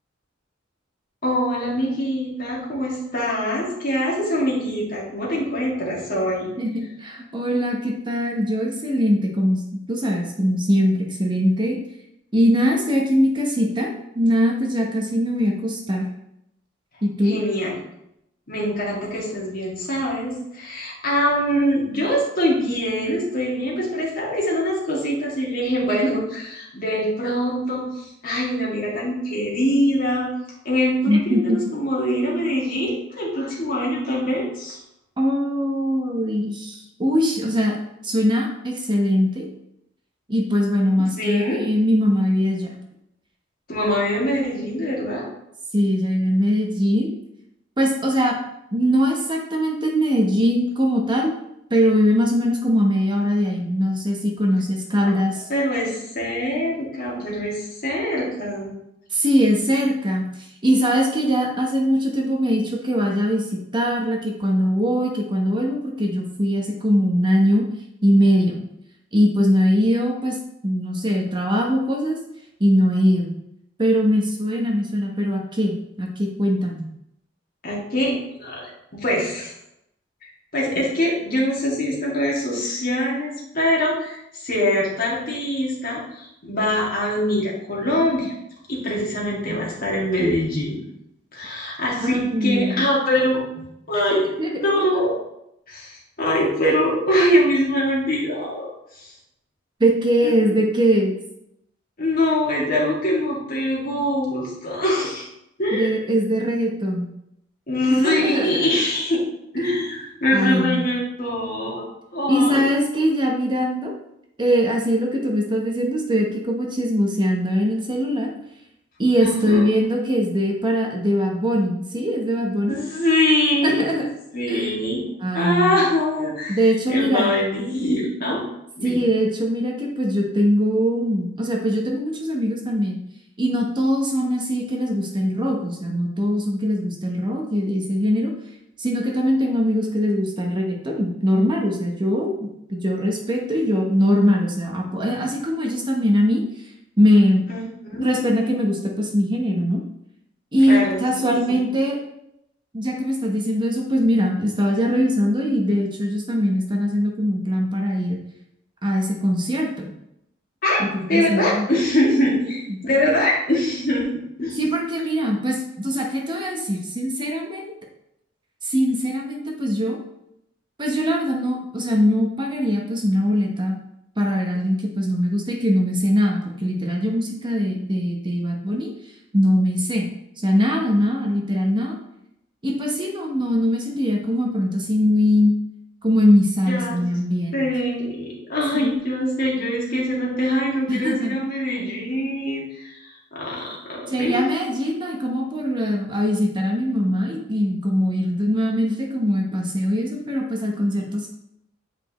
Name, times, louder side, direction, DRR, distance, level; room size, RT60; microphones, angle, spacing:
voice 1, 1.2-6.5 17.3-17.8 18.5-30.3 30.6-34.8 41.2-41.6 43.7-45.3 55.0-55.1 55.5-58.7 77.6-79.5 80.2-88.3 88.7-90.8 91.3-93.4 93.9-95.1 95.7-98.7 99.0-99.1 100.2-100.5 102.0-105.3 105.6-106.0 107.7-109.2 109.5-111.9 112.1-112.7 119.2-119.6 122.7-124.0 124.3-125.0 125.3-126.6 126.9-128.4 128.8-129.0 147.5-148.1 150.7-151.6 160.6-164.1 164.4-164.6 186.7-187.0 187.5-194.4, left 1 dB, 50° left, -3 dB, 2.1 m, -23 dB
voice 2, 7.0-9.6 9.9-11.8 12.3-16.1 17.0-17.4 31.1-31.6 35.2-37.8 38.0-39.5 40.3-42.8 45.7-47.1 47.8-48.3 48.7-51.3 51.7-55.5 59.1-60.3 60.6-67.7 68.0-68.6 69.1-70.4 70.6-72.2 72.6-73.4 73.8-76.8 92.0-92.8 94.4-94.5 99.8-101.2 105.7-107.1 107.9-108.6 110.3-110.9 112.3-113.9 114.4-118.3 119.0-122.8 123.6-124.1 124.5-124.7 125.2-125.8 126.5-127.3 128.8-133.0 133.4-138.3 138.8-146.4 147.0-147.4 148.0-149.8 150.5-152.0 152.7-158.2 158.8-159.9 160.9-161.7 162.7-162.8 164.6-167.7 168.6-170.0 170.8-173.8 174.2-178.9 179.3-180.1 180.4-182.0 182.6-185.5 186.0-187.6 188.7-188.9 190.9-191.4 194.1-201.3, equal, 25° right, 0 dB, 1.0 m, -21 dB
8.5 x 5.0 x 3.0 m, 0.80 s
head